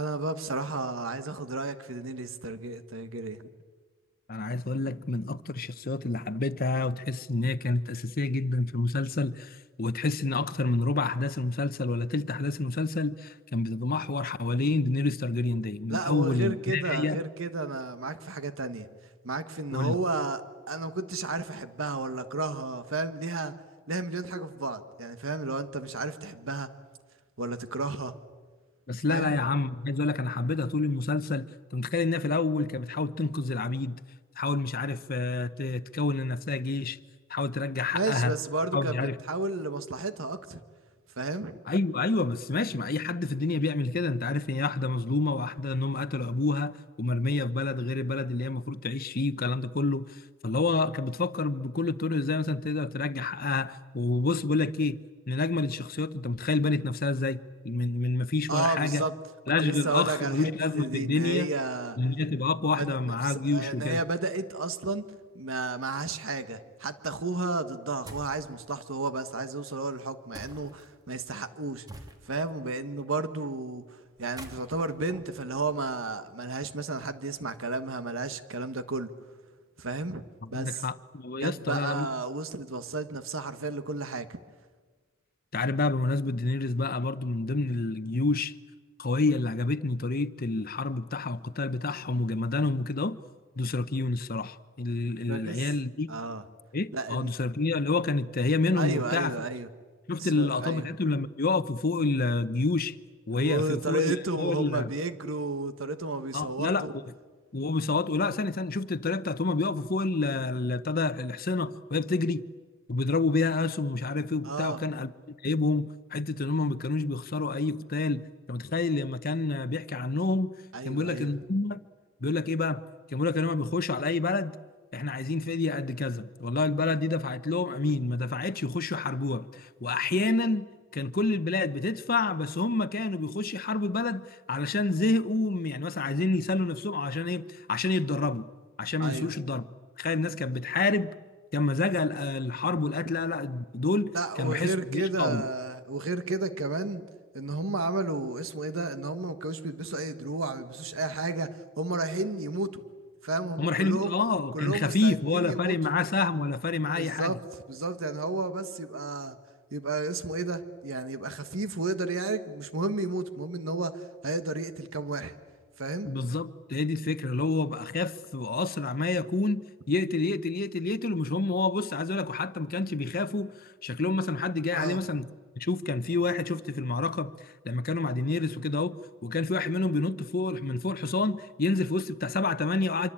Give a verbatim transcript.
انا بقى بصراحة عايز اخد رأيك في دينيريس تارج- تارجيريان. انا عايز اقول لك من اكتر الشخصيات اللي حبيتها، وتحس ان هي كانت اساسيه جدا في المسلسل، وتحس ان اكتر من ربع احداث المسلسل ولا تلت احداث المسلسل كان بتتمحور حوالين دينيريس تارجيريان دي من لا هو اول غير كده، غير البدايه. كده انا معاك في حاجة تانية. معاك في ان قول. هو انا ما كنتش عارف احبها ولا اكرهها، فاهم؟ ليها ليها مليون حاجة في بعض يعني، فاهم؟ لو انت مش عارف تحبها ولا تكرهها. بس لا لا يا فاهم؟ عم، عايز اقول لك انا حبيتها طول المسلسل. انت متخيل انها في الاول كانت بتحاول تنقذ العبيد، تحاول مش عارف آه، ت- تكون لنفسها جيش، تحاول ترجع ماشي، بس حقها، برضو تحاول مش كانت عارف. بتحاول لمصلحتها اكتر. فاهم؟ ايوه ايوه، بس ماشي، مع اي حد في الدنيا بيعمل كده. انت عارف ان هي واحده مظلومه، واحده ان هم قتلوا ابوها، ومرميه في بلد غير البلد اللي هي المفروض تعيش فيه، والكلام ده كله. فاللي هو كانت بتفكر بكل الطرق ازاي مثلا تقدر ترجع حقها. وبص بقول لك ايه، من اجمل الشخصيات، انت متخيل بنت نفسها ازاي من من ما فيش ولا اه حاجه، بالظبط، كنت ملهاش لسه غير اقول لك اخ على ملوش لازمه الحتة في دي ان الدنيا، هي ان هي تبقى اقوى واحده بنت معاها نفس جيوش ان هي وكده. بدأت اصلا ما معهاش حاجة، حتى اخوها ضدها، اخوها عايز مصلحته هو بس، عايز يوصل هو للحكم مع انه ما يستحقوش. فاهم؟ وبانه برضو يعني انت تعتبر بنت، فاللي هو ما ملهاش مثلا حد يسمع كلامها، ملهاش الكلام ده كله. فاهم؟ عندك بس حق يا جت اسطى، لا لا بص. بقى وصلت، وصلت نفسها حرفيا لكل حاجة. انت عارف بقى بمناسبة دينيريس بقى، برضو من ضمن الجيوش القوية اللي عجبتني طريقة الحرب بتاعها والقتال بتاعهم وجمدانهم وكده اهو، دوسراكيون. الصراحة ال- راكس، العيال دي. اه. ايه لا اه ال... دوسراكيون اللي هو كانت هي منهم ايوه وبتاع. ايوه ايوه. شفت اسمه اللقطات ايوه. بتاعتهم لما بيقفوا فوق الجيوش، وهي في فوق ال... وطريقتهم فوق وهم ال... بيجروا، وطريقتهم وهم اه لا لا بيصوتوا. و- وهو بيصوتوا. لا ثانية ثانية، شفت الطريقة بتاعت هما بيقفوا فوق ال- ال- ابتدى الحصينة وهي بتجري، وبيضربوا بيها اسهم ومش عارف ايه وبتاع، وكان اه قلبهم جايبهم حتة ان هم ما كانوش بيخسروا اي قتال. انت متخيل لما كان بيحكي عنهم، كان بيقول ايوه لك ان ايوه. هم، بيقول لك ايه بقى، كان بيقول لك ان هم بيخشوا على اي بلد، احنا عايزين فدية قد كذا، والله البلد دي دفعت لهم امين، ما دفعتش يخشوا يحاربوها. واحيانا كان كل البلاد بتدفع، بس هم كانوا بيخشوا يحاربوا البلد علشان زهقوا، يعني مثلا عايزين يسلوا نفسهم، عشان ايه؟ عشان يتدربوا، عشان ما ينسوش ايوه. الضرب. تخيل الناس كانت بتحارب كان مزاجها ال- الحرب والقتل. لا لا، دول لا كان وغير بحسهم جيش كده، قوي. وغير كده كمان ان هم عملوا اسمه ايه ده، ان هم ما كانوش بيلبسوا اي دروع، ما بيلبسوش اي حاجه، هم رايحين يموتوا. فاهم؟ هم هم رايحين يموتوا. كلهم اه كان كلهم خفيف، مستعدين ولا فارق يموتوا. معاه سهم ولا فارق معاه اي حاجه. بالظبط بالظبط، يعني هو بس يبقى يبقى اسمه ايه ده، يعني يبقى خفيف ويقدر يعرك، مش مهم يموت، المهم ان هو هيقدر يقتل كام واحد. فاهم؟ بالظبط، هي دي الفكره، اللي هو بقى خف واسرع ما يكون، يقتل يقتل يقتل يقتل، ومش هم. هو بص عايز اقول لك، وحتى ما كانش بيخافوا شكلهم مثلا حد جاي عليه اه مثلا. شوف كان في واحد، شفت في المعركه لما كانوا مع دينيرس وكده اهو، وكان في واحد منهم بينط فوق من فوق الحصان، ينزل في وسط بتاع سبعه ثمانيه، وقعد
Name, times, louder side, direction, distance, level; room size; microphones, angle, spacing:
voice 1, 0.0-3.4 15.9-18.9 19.2-23.5 23.9-26.7 27.4-28.2 29.1-29.3 37.9-40.6 41.2-41.6 58.5-59.1 59.6-62.0 62.8-65.1 65.3-71.9 72.3-79.1 79.8-80.2 80.5-80.8 81.4-84.4 95.3-95.7 96.1-96.4 96.9-97.3 98.8-99.7 100.2-100.9 103.3-106.9 114.4-114.8 120.7-121.3 139.0-139.3 144.1-147.0 147.3-152.8 153.2-154.2 154.5-155.8 156.9-157.4 157.7-159.4 159.7-165.3 165.8-166.2 174.7-175.0, right 2 dB, 75° right, 1.6 m, -32 dB
voice 2, 4.3-17.2 19.7-20.0 28.9-31.5 31.7-34.0 34.4-37.0 37.3-38.3 38.7-39.2 41.7-55.0 55.3-59.1 59.5-61.5 62.0-64.0 80.4-82.1 85.5-88.5 89.0-93.2 93.6-96.1 96.7-99.3 100.1-103.0 103.3-104.9 106.3-107.0 107.5-112.4 112.9-115.1 115.4-120.5 120.8-121.8 122.2-122.8 123.1-124.5 124.9-130.7 130.9-138.5 138.8-139.6 140.0-141.1 141.5-144.1 144.4-145.4 153.6-157.4 166.1-175.3 175.6-179.0 179.2-183.1, left 3 dB, 45° left, 0.9 m, -28 dB
sound 1, 68.1-68.4 70.3-70.9 71.9-72.5 74.2-76.1, right 1 dB, 20° right, 2.1 m, -46 dB
26.0 x 24.5 x 8.7 m
head